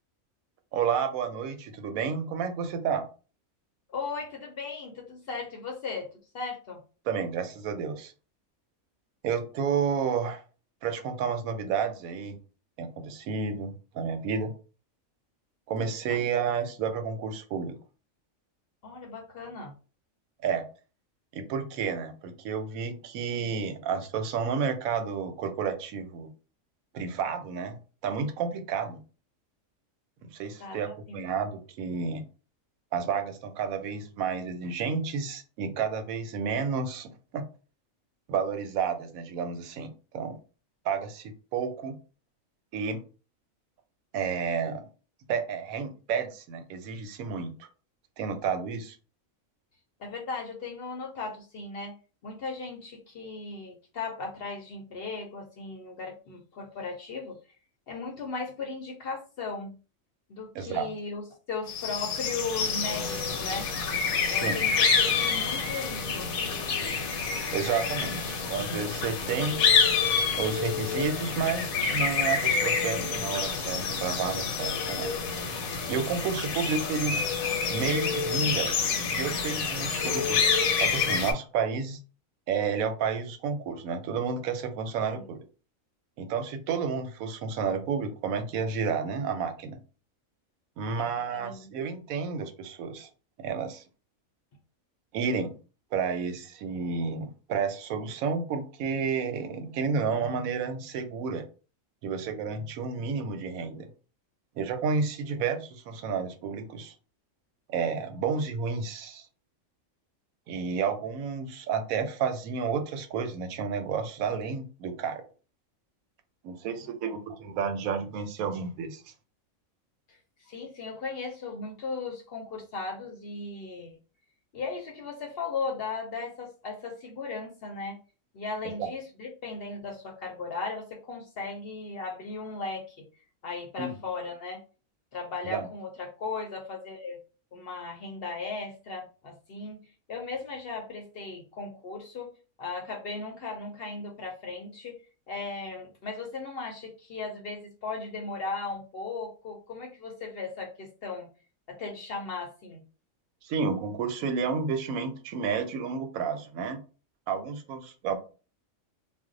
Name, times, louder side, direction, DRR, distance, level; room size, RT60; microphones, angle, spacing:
voice 1, 0.7-3.1 7.1-8.1 9.2-10.4 10.8-12.4 12.8-14.5 15.7-17.8 20.4-20.7 21.3-26.3 26.9-29.0 30.2-32.2 32.9-37.4 38.3-40.4 40.8-41.9 42.7-43.0 44.1-44.9 45.3-47.5 48.2-49.0 60.5-60.9 64.3-64.6 66.8-66.9 67.5-69.6 70.4-75.1 75.9-77.2 77.7-80.4 80.8-82.0 82.5-85.4 86.2-89.8 90.8-93.1 93.4-93.8 95.1-95.5 95.9-101.5 102.0-103.9 104.6-106.9 107.7-109.3 110.5-115.2 116.4-119.0 128.8-128.9 133.8-134.0 135.4-135.7 153.4-156.8 157.3-158.1, right 6 dB, 90° right, 7 dB, 1.0 m, -31 dB
voice 2, 3.9-6.8 15.9-16.2 18.8-19.7 23.4-23.5 30.6-31.3 50.0-51.9 52.2-57.4 57.9-59.8 60.3-61.2 61.5-63.7 64.3-66.3 76.2-76.6 85.2-85.3 91.0-91.7 117.0-117.1 120.1-123.9 124.5-128.0 128.3-133.0 133.4-134.6 135.1-137.2 137.5-142.3 142.6-145.0 145.3-151.3 151.7-152.8, left 4 dB, 60° left, 1 dB, 0.7 m, -37 dB
sound 1, 61.7-81.3, left 5 dB, 85° left, 1.0 m, -28 dB
2.6 x 2.0 x 3.7 m, 0.36 s
omnidirectional pair, 1.4 m